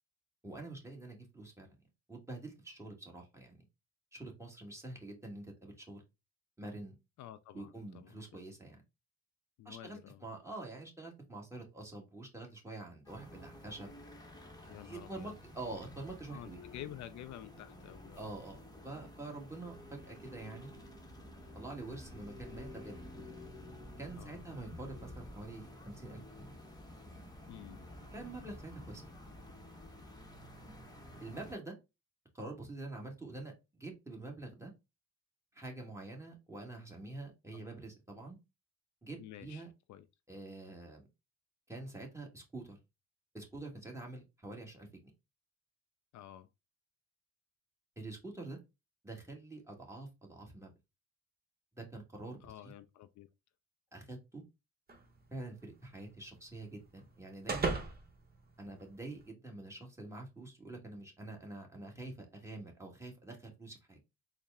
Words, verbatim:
وأنا مش لاقي إن أنا أجيب فلوس فعلًا يعني، واتبهدلت في الشغل بصراحة يعني، الشغل في مصر مش سهل جدًا إن أنت تقابل شغل مَرِن آه طبعًا، ويكون طبعًا. بفلوس كويسة يعني. نوادر فاشتغلت في آه. مع آه، يعني اشتغلت في معصرة قصب، واشتغلت شوية عند واحد بتاع خشب، يا يعني نهار أبيض! اتمرمطت آه، اتمرمطت شوية آه، أنت حلوين. جايبها جايبها من تحت أوي آه. آه، آه، ف فربنا فجأة كده يعني طلّع لي ورث من مكانٍ ما، ده بجد، كان آه. ساعتها ما يقارب مثلًا حوالي خمسين ألف جنيه. إمم. كان مبلغ ساعتها كويس أوي. المبلغ ده القرار البسيط اللي أنا عملته إن أنا جِبت بالمبلغ ده حاجة معيّنة وأنا هاسميها هي باب رزق طبعًا، جِبت بيها ماشي، كويس. آآ، كان ساعتها scooter الscooter كان ساعتها عامل حوالي عشرين ألف جنيه. آه. الscooter ده دخّل لي أضعاف، أضعاف المبلغ، ده كان قرار آه، بسيط يا نهار أبيض! أخدته فعلًا فرق في حياتي الشخصية جدًا، يعني دايمًا أنا باتضايق جدًا من الشخص اللي معاه فلوس ويقول لك أنا مش أنا أنا أنا خايف أغامر أو خايف أدخّل فلوسي في حاجة.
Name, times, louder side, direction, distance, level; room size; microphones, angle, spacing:
voice 1, 0.4-1.7 2.1-3.6 4.1-6.0 6.6-6.9 7.5-8.8 9.6-13.9 14.6-16.6 18.2-18.6 18.8-20.7 21.5-23.0 24.0-26.5 28.1-29.2 31.2-31.7 32.3-34.7 35.5-38.4 39.0-39.7 40.3-41.0 41.7-42.8 43.3-45.1 48.0-48.6 49.0-50.7 51.8-52.7 53.9-54.4 55.3-57.8 58.6-64.0, right 2 dB, 10° right, 1.5 m, -46 dB
voice 2, 7.2-8.2 9.6-10.2 14.7-15.4 16.3-18.3 24.2-24.5 27.5-27.8 37.5-37.7 39.2-40.1 46.1-46.5 52.4-53.3, left 12 dB, 70° left, 0.4 m, -50 dB
sound 1, 13.1-31.5, left 1 dB, 15° left, 1.0 m, -51 dB
sound 2, 54.9-59.3, right 3 dB, 30° right, 1.0 m, -41 dB
4.1 x 2.1 x 3.5 m
cardioid pair, 90°, 30 cm